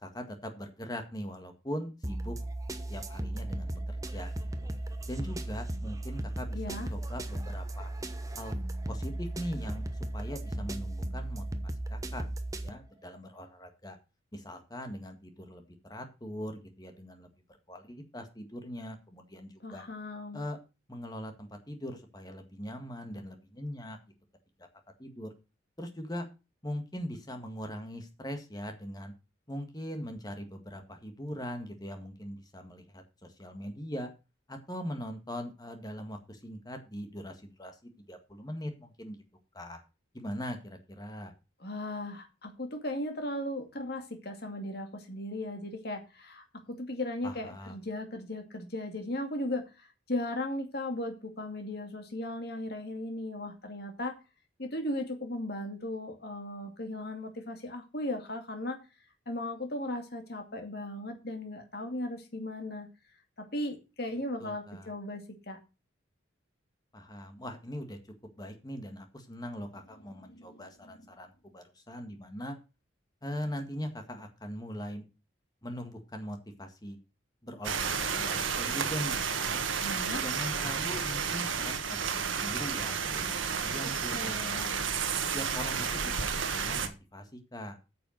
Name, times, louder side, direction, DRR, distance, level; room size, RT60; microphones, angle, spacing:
voice 1, 0.0-2.4 2.9-4.3 5.1-7.9 8.3-8.5 8.9-9.8 10.1-11.4 11.9-12.3 12.6-14.0 14.3-17.3 17.7-19.8 20.3-20.6 20.9-24.0 24.6-24.7 25.0-25.3 25.8-26.3 26.6-29.1 29.5-34.1 34.5-39.2 39.5-39.8 40.1-41.3 47.2-47.8 64.4-64.9 66.9-68.0 68.4-72.6 73.2-75.0 75.6-77.0 77.4-79.6 80.2-84.8 85.3-87.8, equal, 20° left, 6 dB, 1.8 m, -41 dB
sound 1, 2.0-12.7, right 1 dB, 15° right, 1.0 m, -36 dB
voice 2, 6.5-6.9 19.6-20.4 41.6-54.2 54.6-58.8 59.3-62.9 63.4-65.6 70.1-70.9 79.8-80.2 83.8-84.7, left 1 dB, 55° left, 4 dB, 2.3 m, -37 dB
sound 2, 77.6-86.9, right 6 dB, 80° right, 1.4 m, -31 dB
9.1 x 6.9 x 6.5 m, 0.29 s
head